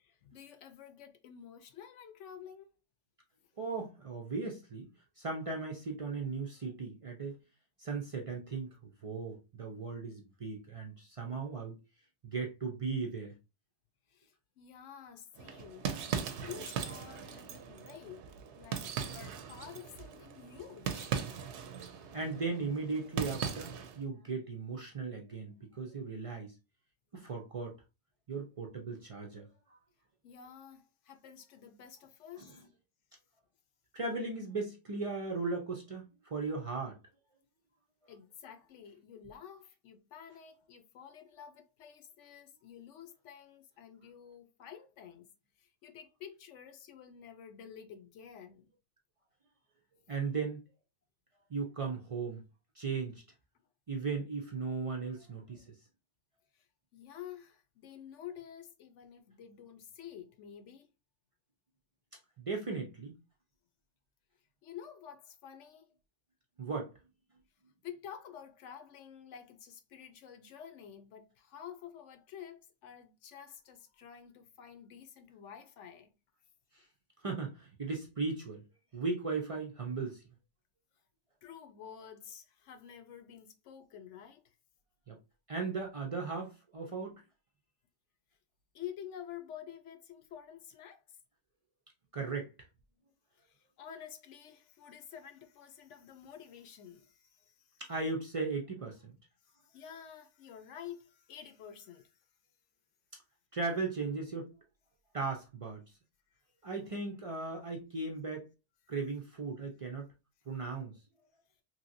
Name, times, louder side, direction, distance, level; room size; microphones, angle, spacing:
voice 1, 0.0-2.8 14.1-18.2 18.6-21.2 30.2-32.6 38.1-45.3 45.6-48.7 56.5-56.7 56.9-60.9 64.6-65.9 67.8-76.1 81.4-84.6 88.7-91.2 93.3-97.8 99.4-102.2, left 9 dB, 85° left, 1.0 m, -50 dB
voice 2, 3.6-4.9 5.2-7.4 7.8-11.8 12.2-13.3 22.1-26.5 27.1-27.8 28.3-29.5 32.4-32.5 33.9-37.0 50.1-50.6 51.5-52.4 52.8-53.2 53.9-55.7 62.4-63.1 66.6-67.0 76.7-76.8 77.2-78.6 78.9-80.2 85.1-85.2 85.5-87.2 92.1-92.5 97.8-99.1 103.5-104.5 105.1-105.8 106.6-108.5 108.9-110.1 110.5-111.0, right 4 dB, 45° right, 0.4 m, -37 dB
sound 1, 15.4-24.0, right 7 dB, 75° right, 0.8 m, -39 dB
3.1 x 2.8 x 2.6 m
omnidirectional pair, 1.2 m